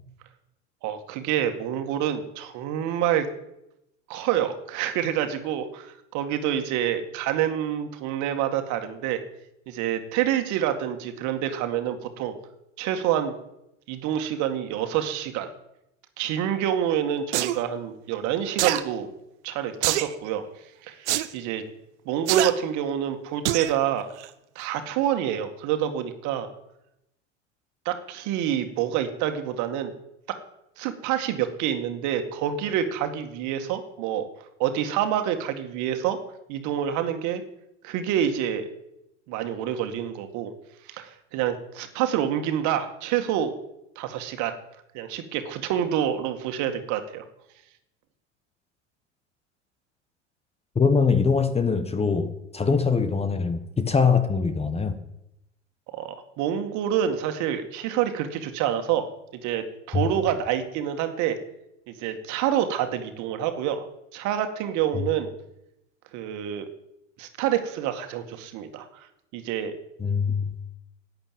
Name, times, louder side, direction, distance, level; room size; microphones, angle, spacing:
voice 1, 0.8-3.3 4.1-9.2 9.7-12.3 12.8-13.3 13.9-15.5 16.2-19.1 19.4-20.4 20.8-21.6 22.1-24.1 24.6-26.5 27.9-29.9 30.3-30.4 30.8-34.3 34.6-36.2 36.5-37.4 37.8-38.7 39.3-40.5 40.9-43.5 44.0-44.5 44.9-47.3 55.9-59.1 59.4-61.4 61.9-63.8 64.1-65.3 66.1-66.7 67.2-68.9 69.3-69.7, right 10 dB, 55° right, 2.1 m, -27 dB
sound 1, 17.3-17.6 18.6-18.8 19.8-20.1 21.1-21.3 22.3-22.5 23.4-23.7 24.2-24.3, right 14 dB, 70° right, 1.0 m, -24 dB
voice 2, 50.7-55.0 59.9-60.1 64.9-65.0 70.0-70.5, left 5 dB, 15° left, 1.2 m, -23 dB
11.5 x 8.9 x 9.3 m
hypercardioid pair, 80°, 36 cm